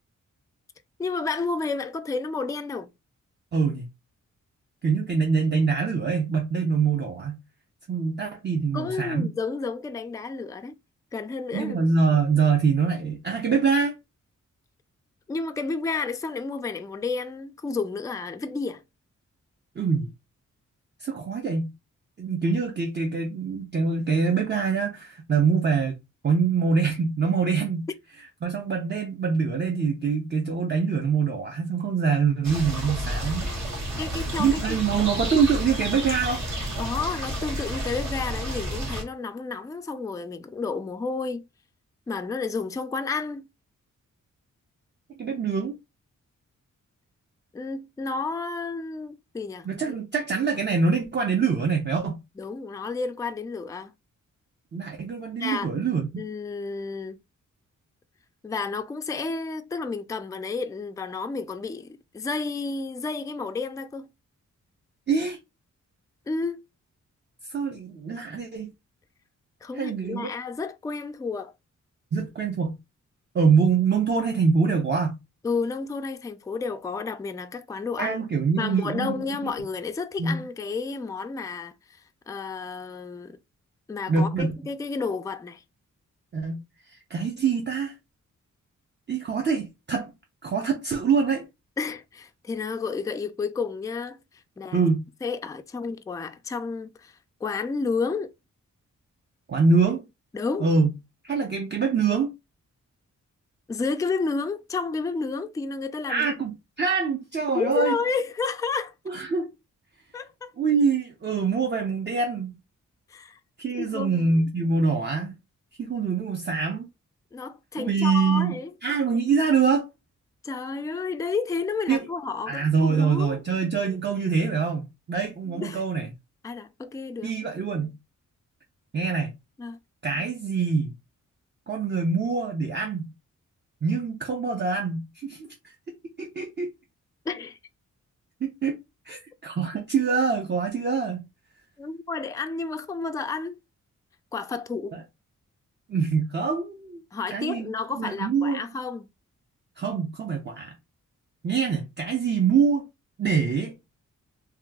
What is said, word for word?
Nhưng mà bạn mua về bạn có thấy nó màu đen đâu. Ừ nhỉ, kiểu như cái đánh đánh đánh đá lửa ấy, bật lên nó màu đỏ, xong tắt đi thì Cũng màu xám. giống giống cái đánh đá lửa đấy, gần hơn nữa Nhưng là. mà giờ giờ thì nó lại à cái bếp ga. Nhưng mà cái bếp ga này sao lại mua về lại màu đen, không dùng nữa à, lại vứt đi à? Ừ nhỉ, sao khó vậy. Kiểu như cái cái cái cái cái bếp ga nhá, là mua về có màu đen nó màu đen, và xong bật lên bật lửa lên thì cái cái chỗ đánh lửa nó màu đỏ, xong không già luôn thì nó màu xám. cái cái theo Biết cái ơi, nó nó có tương tự như cái bếp ga không? đó, nó tương tự như cái bếp ga đấy, mình cũng thấy nó nóng nóng xong rồi mình cũng đổ mồ hôi, mà nó lại dùng trong quán ăn. Cái bếp nướng. Ừ, nó gì nhỉ? Nó chắc chắc chắn là cái này nó liên quan đến lửa này phải không? Đúng, nó liên quan đến lửa. Lại liên quan đến Và lửa lửa. ừm, và nó cũng sẽ, tức là mình cầm vào đấy, vào nó mình còn bị dây dây cái màu đen ra cơ. Ê, Ừ, sao lại lạ thế? không Hay hẳn cái lạ, rất quen thuộc. rất quen thuộc, ở vùng nông thôn hay thành phố đều có à? Ừ, nông thôn hay thành phố đều có, đặc biệt là các quán đồ ăn. Ăn kiểu như Mà mùa đông nhá, mọi người lại rất thích ăn cái món mà ờ, mà được có cái được cái cái, cái đồ vật này. à, cái gì ta? Ý khó thì thật, khó thật sự luôn đấy. Thế nào, gợi gợi ý cuối cùng nhá, là Ừ, sẽ ở trong quả trong quán nướng. quán nướng. Ừ, Đúng, hay là cái cái bếp nướng. dưới cái bếp nướng, trong cái bếp nướng thì là người ta làm gì? À cục than, trời Đúng ơi. rồi. Ui, ừ, mua về mùng đen, khi dùng Dùng thì màu đỏ, khi không dùng thì màu xám. nó thành Ui, tro ấy. ai mà nghĩ ra được. Trời ơi, đấy thế nó mới là Tiếp. câu hỏi À câu rồi rồi đố. rồi, chơi chơi những câu như thế phải không? Đây cũng có một câu này, À đã, ok được. y vậy luôn. Nghe này, À, cái gì con người mua để ăn nhưng không bao giờ ăn? Khó chưa, khó chưa? đúng rồi, để ăn nhưng mà không bao giờ ăn. Quả Phật thủ. Không, Hỏi cái tiếp, gì nó có con phải người là mua, quả không? không không phải quả. Nghe này, cái gì mua để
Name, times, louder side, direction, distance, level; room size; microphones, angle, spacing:
voice 1, 1.0-2.9 8.7-10.8 11.1-11.8 15.3-18.8 34.0-34.8 36.8-41.4 42.1-43.5 47.5-49.7 52.4-53.9 55.4-55.7 56.2-57.2 58.4-64.1 66.3-66.6 69.6-71.5 75.4-78.2 78.6-82.0 82.3-83.4 83.9-85.6 91.8-94.2 94.6-94.9 95.2-98.3 100.3-100.7 103.7-106.3 107.5-108.9 110.1-110.5 113.1-113.4 113.8-114.3 117.3-118.7 120.4-123.4 125.5-125.8 126.4-127.3 129.6-129.8 137.3-137.6 141.8-143.6 144.3-144.9 147.1-149.1, left 4 dB, 10° left, 0.3 m, -31 dB
voice 2, 3.5-3.9 4.8-7.4 7.9-9.3 11.5-13.9 19.8-20.1 21.0-21.7 22.2-25.9 26.2-27.8 28.4-33.5 34.4-36.4 45.2-45.8 49.7-52.2 54.7-56.1 65.1-65.4 67.5-68.7 69.7-70.3 72.1-72.8 73.3-75.2 78.0-79.2 80.2-80.3 84.1-84.6 86.3-86.6 86.9-87.9 89.1-90.1 90.4-91.5 94.7-95.0 99.5-100.0 100.6-100.9 101.2-102.3 106.1-108.0 109.1-109.5 110.6-112.5 113.6-115.3 115.8-116.9 117.8-118.5 118.8-119.9 121.9-122.0 122.5-126.1 127.2-127.9 128.9-129.3 130.0-130.9 131.7-133.1 133.8-135.5 136.2-136.7 138.4-138.7 139.1-141.2 144.9-145.0 145.9-147.0 147.3-147.7 148.0-148.6 149.8-150.7 151.4-152.8 153.2-153.7, right 5 dB, 35° right, 0.6 m, -24 dB
sound 1, 32.4-39.0, right 1 dB, 65° right, 1.7 m, -31 dB
2.8 x 2.3 x 3.5 m
wide cardioid pair, 115°, 30 cm